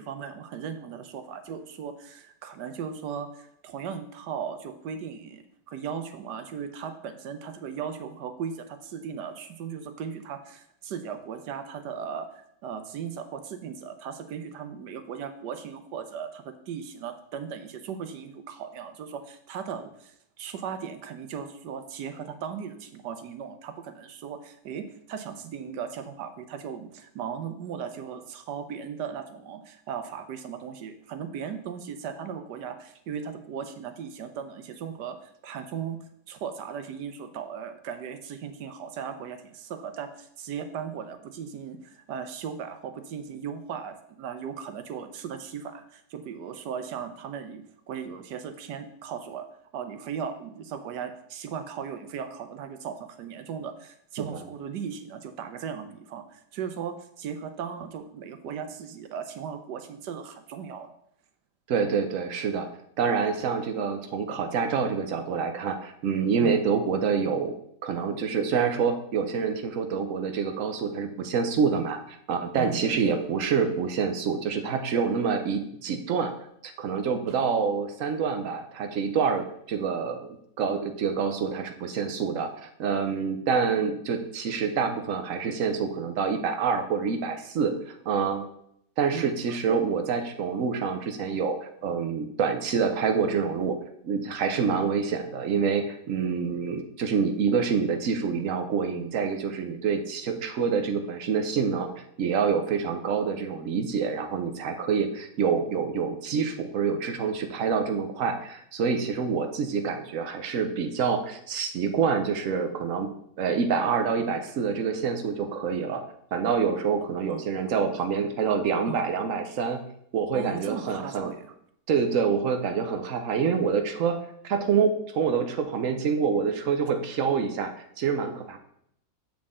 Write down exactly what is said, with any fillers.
方面我很认同他的说法，就是说可能就是说同样一套就规定和要求嘛，就是它本身它这个要求和规则它制定的初衷就是根据它自己的国家它的呃执行者或制定者，它是根据它每个国家国情或者它的地形啊等等一些综合性因素考量，就是说它的出发点肯定就是说结合他当地的情况进行弄，他不可能说，诶，他想制定一个交通法规，他就盲目的就抄别人的那种啊、呃、法规什么东西，可能别人东西在他那个国家，因为他的国情啊、地形等等一些综合盘中错杂的一些因素，导而感觉执行挺好，在他国家挺适合，但直接搬过来不进行呃修改或不进行优化，那有可能就适得其反。就比如说像他们国家有些是偏靠左。哦，你非要你这国家习惯靠右，你非要靠左，它就造成很严重的交通事故的利息呢。就打个这样的比方，所以说结合当就每个国家自己的情况和国情，这是很重要的。对对对，是的。当然，像这个从考驾照这个角度来看，嗯，因为德国的有。可能就是虽然说有些人听说德国的这个高速它是不限速的嘛，啊，但其实也不是不限速，就是它只有那么一几段。可能就不到三段吧，它这一段这个高这个高速它是不限速的，嗯，但就其实大部分还是限速，可能到一百二或者一百四，嗯，但是其实我在这种路上之前有嗯短期的开过这种路，嗯，还是蛮危险的，因为嗯，就是你一个是你的技术一定要过硬，再一个就是你对汽车的这个本身的性能也要有非常高的这种理解，然后你才可以有有有基础或者有支撑去开到这么快。所以其实我自己感觉还是比较习惯，就是可能呃一百二到一百四的这个限速就可以了。反倒有时候可能有些人在我旁边开到两百、两百三，我会感觉很很。对对对，我会感觉很害怕，因为我的车它从从我的车旁边经过，我的车就会飘一下，其实蛮可怕。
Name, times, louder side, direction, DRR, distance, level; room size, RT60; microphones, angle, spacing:
voice 1, 0.0-36.0 36.3-49.5 49.7-60.9 66.4-66.6 72.6-73.1 77.3-77.4 89.1-89.6 117.3-117.7 118.9-119.0 120.3-121.5, right 7 dB, 85° right, 8 dB, 1.3 m, -37 dB
voice 2, 61.7-62.7 63.0-67.6 67.8-76.3 76.6-88.5 89.0-93.8 94.0-101.9 102.2-113.1 113.4-116.0 116.3-119.8 120.1-121.3 121.9-124.2 124.4-128.6, right 6 dB, 55° right, 6 dB, 1.1 m, -27 dB
7.4 x 6.3 x 3.7 m, 0.71 s
omnidirectional pair, 1.8 m